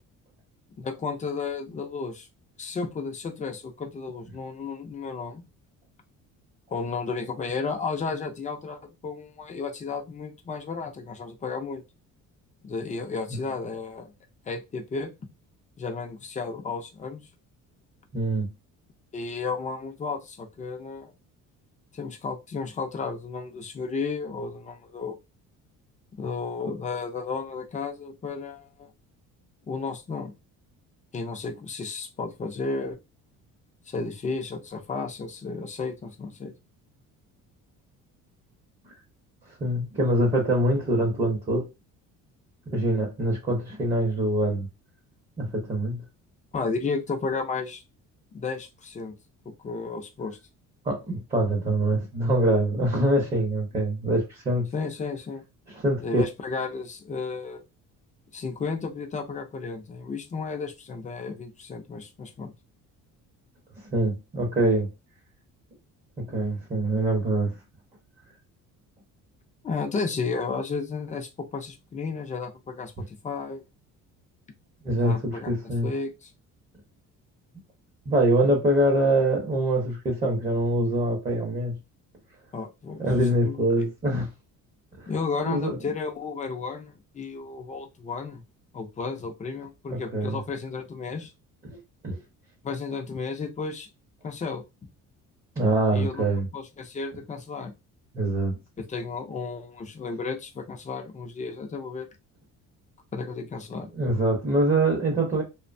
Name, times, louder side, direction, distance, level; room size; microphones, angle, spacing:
voice 1, 0.8-2.3 2.6-5.4 6.7-11.8 12.6-14.1 14.5-15.1 15.8-17.2 19.1-21.1 21.9-25.2 26.2-28.9 29.7-30.3 31.1-33.0 33.9-36.5 46.5-47.8 48.3-49.1 49.6-50.4 54.7-55.4 56.0-57.6 58.3-62.5 69.6-73.6 75.0-76.3 82.5-83.1 83.4-83.9 85.1-88.4 88.7-91.3 92.6-93.9 94.2-94.9 95.9-96.2 96.5-97.7 98.8-102.1 103.1-103.9, left 4 dB, 25° left, 0.5 m, -33 dB
voice 2, 18.1-18.5 39.6-41.7 42.7-44.7 45.4-46.0 50.8-54.7 55.7-56.2 63.9-64.9 66.2-67.6 74.8-75.9 78.1-81.8 83.0-84.3 85.4-85.8 89.9-90.4 91.7-91.8 92.0-92.2 95.6-96.5 98.1-98.6 103.8-105.4, right 1 dB, 25° right, 0.8 m, -24 dB
2.7 x 2.1 x 2.5 m
cardioid pair, 150°, 31 cm